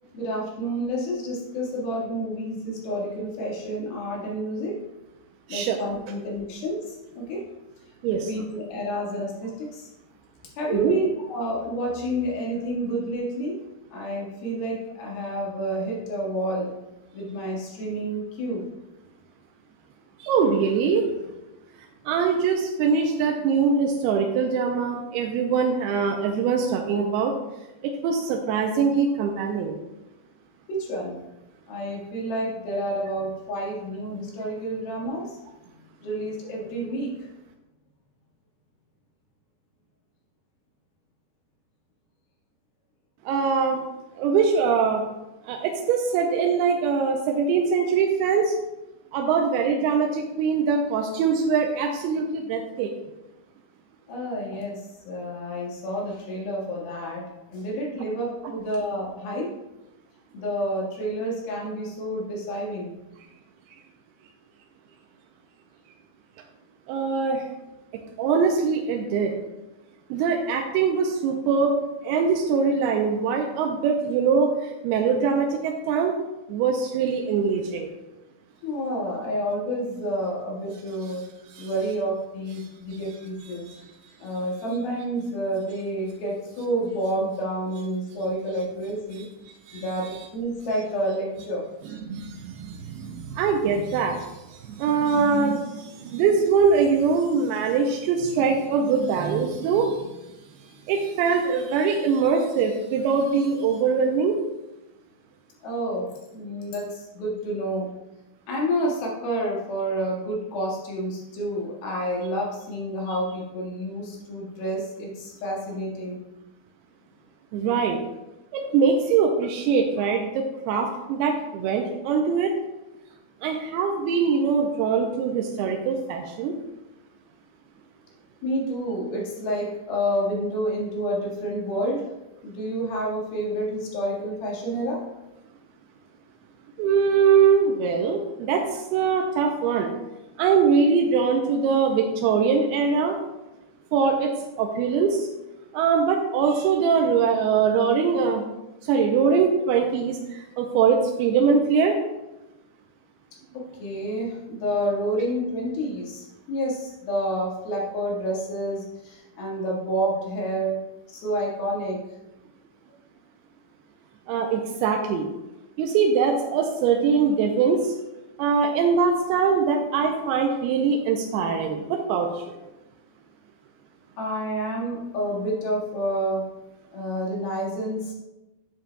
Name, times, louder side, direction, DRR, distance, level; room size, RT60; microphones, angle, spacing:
voice 1, 0.1-4.8 5.5-7.4 8.1-9.9 10.6-13.6 13.9-16.7 17.1-18.7 30.7-31.2 31.7-35.4 36.0-37.3 54.1-57.2 57.5-59.5 60.3-63.0 78.6-81.2 81.6-83.7 84.2-89.3 89.7-91.6 105.6-107.9 108.5-116.2 128.4-132.1 132.4-135.0 153.5-160.8 161.1-162.0 174.2-176.5 176.9-178.1, right 1 dB, 70° left, -3 dB, 3.6 m, -29 dB
voice 2, 20.2-21.1 22.1-27.3 28.0-29.8 43.3-43.8 44.2-45.0 45.5-48.5 49.1-52.9 66.9-67.4 68.2-69.3 70.1-71.7 72.0-74.5 74.8-76.2 76.5-77.9 81.6-81.7 89.7-89.8 91.9-94.3 94.8-100.1 100.9-104.4 117.5-118.0 118.5-122.5 123.4-126.5 136.8-139.9 140.4-143.1 143.9-144.3 144.6-145.3 145.7-148.4 148.9-151.9 164.3-165.3 165.8-167.9 168.4-172.4, right 5 dB, 90° right, 2 dB, 2.6 m, -22 dB
9.2 x 8.5 x 2.3 m, 1.0 s
omnidirectional pair, 4.5 m